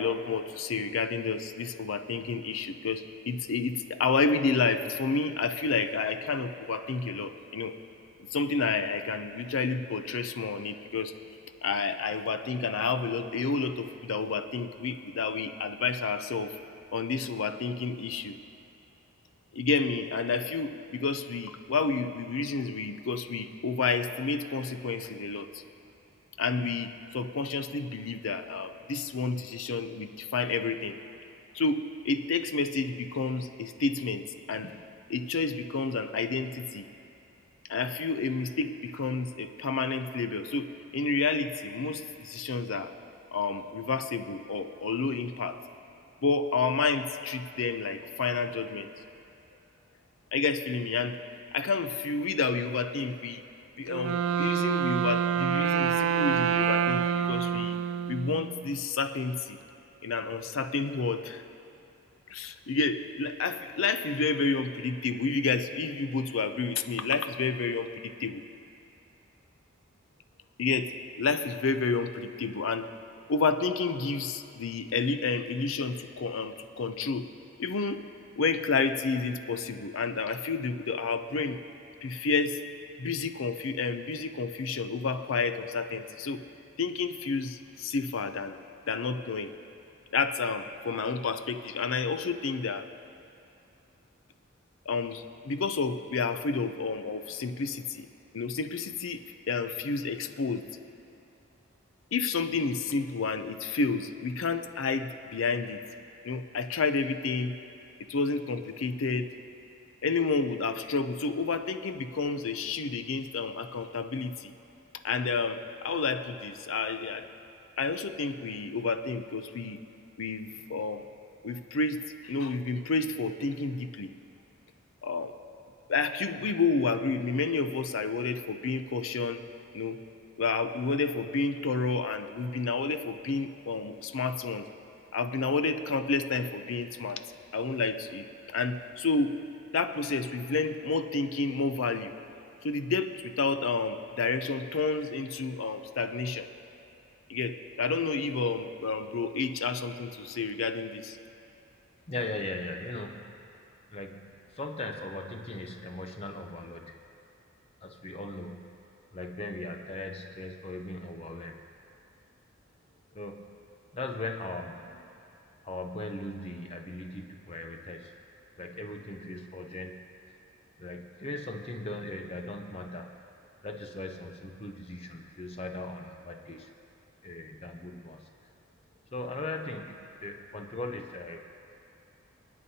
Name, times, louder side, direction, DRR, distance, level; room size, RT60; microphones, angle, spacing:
voice 1, 0.0-7.8 8.3-11.1 11.6-16.6 16.9-18.4 19.5-25.6 26.4-31.0 31.5-34.8 35.1-36.9 37.7-42.9 43.3-45.6 46.2-48.9 50.3-51.2 51.5-53.4 53.8-57.8 58.1-59.6 60.0-61.4 62.3-68.4 70.6-72.9 73.3-77.3 77.6-78.1 78.4-81.6 82.0-82.6 83.0-86.4 86.8-88.6 88.9-89.5 90.1-92.9 94.9-98.1 98.3-100.7 102.1-105.8 106.2-107.6 108.1-109.3 110.0-114.5 115.0-117.3 117.8-119.8 120.2-121.1 121.4-124.1 125.0-125.3 125.9-129.4 129.7-130.0 130.4-134.7 135.1-137.2 137.5-139.4 139.7-142.1 142.6-146.5 147.3-151.2, left 4 dB, 85° left, 9 dB, 0.6 m, -30 dB
Wind instrument woodwind instrument, 53.9-58.7, right 8 dB, 85° right, 0.3 m, -27 dB
voice 2, 152.1-153.5 153.9-157.0 157.8-158.8 159.1-161.7 163.1-163.6 163.9-165.3 165.6-168.2 168.6-170.1 170.8-173.2 173.6-176.7 177.2-178.3 179.1-181.6, left 2 dB, 30° left, 4 dB, 0.6 m, -39 dB
28.0 x 9.5 x 2.8 m, 2.7 s
head